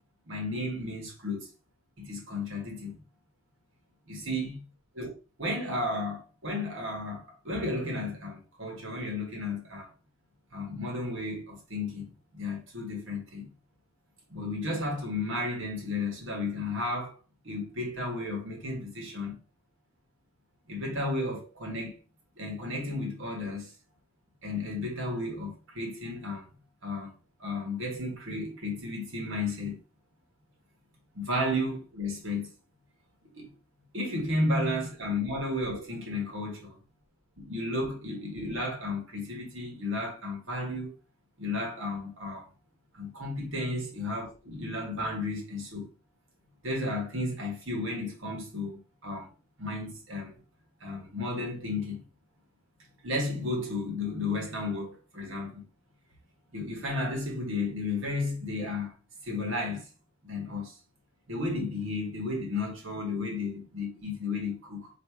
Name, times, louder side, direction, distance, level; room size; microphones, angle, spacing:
voice 1, 0.3-1.5 2.0-3.0 4.1-4.6 4.9-5.1 5.4-9.9 10.5-12.1 12.3-13.5 14.3-17.1 17.4-19.4 20.7-22.0 22.4-23.7 24.4-26.5 26.8-27.1 27.4-29.8 31.1-32.5 33.3-33.5 33.9-36.8 37.4-40.9 41.4-42.5 42.9-45.9 46.6-49.3 49.6-50.4 50.8-52.0 53.0-55.6 56.5-58.9 59.2-59.8 60.2-60.7 61.3-64.9, left 2 dB, 60° right, 1.6 m, -33 dB
3.3 x 2.6 x 4.5 m
head